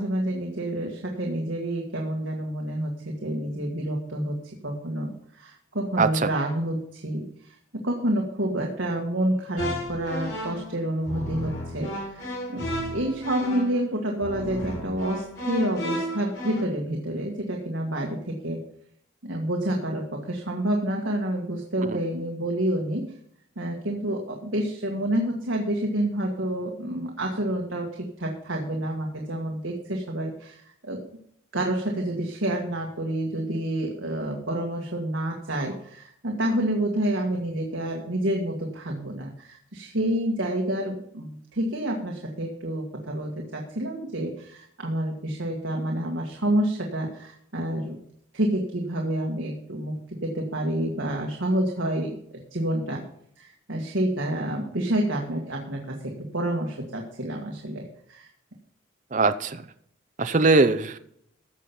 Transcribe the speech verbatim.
মাঝে, মাঝে নিজের সাথে নিজেরই কেমন যেন মনে হচ্ছে যে নিজে বিরক্ত হচ্ছি কখনো, কখনো আচ্ছা। রাগ হচ্ছি, কখনো খুব একটা মন খারাপ করা কষ্টের অনুভূতি হচ্ছে। উম এই সব মিলিয়ে ওটা বলা যায় যে একটা অস্থির অবস্থার ভিতরে, ভিতরে যেটা কিনা বাইরে থেকে অ্যা বোঝা কারো পক্ষে সম্ভব না। কারণ আমি বুঝতেও হুম, দেইনি, বলিওনি। অ্যা কিন্তু অ বেশ মনে হচ্ছে আর বেশিদিন হয়তো উম আচরণটাও ঠিকঠাক থাকবে না। আমাকে যেমন দেখছে সবাই আ কারো সাথে যদি শেয়ার না করি, যদি আ পরামর্শ না চাই, আ তাহলে বোধহয় আমি নিজেকে আর নিজের মতো থাকবো না। তো সেই জায়গার উম থেকেই আপনার সাথে একটু কথা বলতে চাচ্ছিলাম যে, আমার বিষয়টা মানে আমার সমস্যাটা আর থেকে কিভাবে আমি একটু মুক্তি পেতে পারি বা সহজ হয় জীবনটা। আ সেই কা বিষয়টা আপনার আপনার কাছে একটু পরামর্শ চাচ্ছিলাম আসলে। আচ্ছা। আসলে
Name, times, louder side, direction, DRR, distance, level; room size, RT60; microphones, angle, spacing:
voice 1, 0.0-4.4 4.6-18.6 19.2-23.1 23.6-31.0 31.5-48.0 48.3-53.0 53.4-58.3, right 1 dB, 70° right, 1 dB, 1.8 m, -28 dB
voice 2, 6.0-6.3 21.9-22.0 59.1-59.6 60.2-61.0, right 3 dB, 35° right, 9 dB, 0.6 m, -21 dB
sound 1, 9.6-16.6, left 1 dB, 75° left, 6.4 m, -33 dB
15.0 x 5.9 x 7.0 m, 0.68 s
head